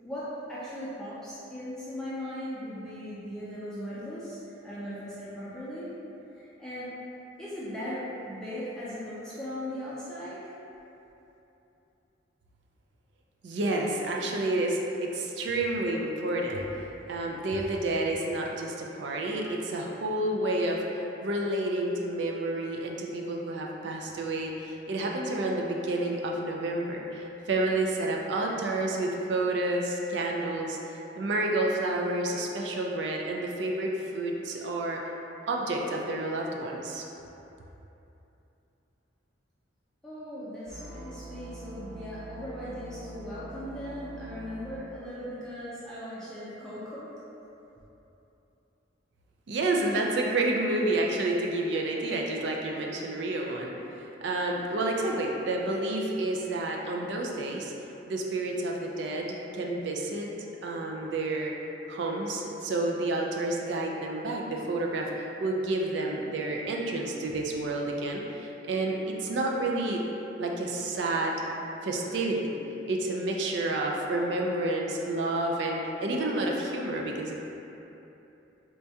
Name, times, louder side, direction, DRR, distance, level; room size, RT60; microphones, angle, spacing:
voice 1, 0.0-5.9 6.3-6.9 7.4-10.4 40.0-47.2, equal, 5° left, -11 dB, 0.4 m, -38 dB
voice 2, 13.4-16.7 17.1-35.0 35.4-37.0 49.5-57.7 58.1-60.3 60.6-61.5 61.9-70.0 70.4-71.4 71.8-72.5 72.9-77.3, right 2 dB, 65° right, 0 dB, 0.4 m, -30 dB
sound 1, 40.7-44.8, right 2 dB, 55° left, 0.7 m, -44 dB
4.3 x 2.2 x 2.7 m, 3.0 s
head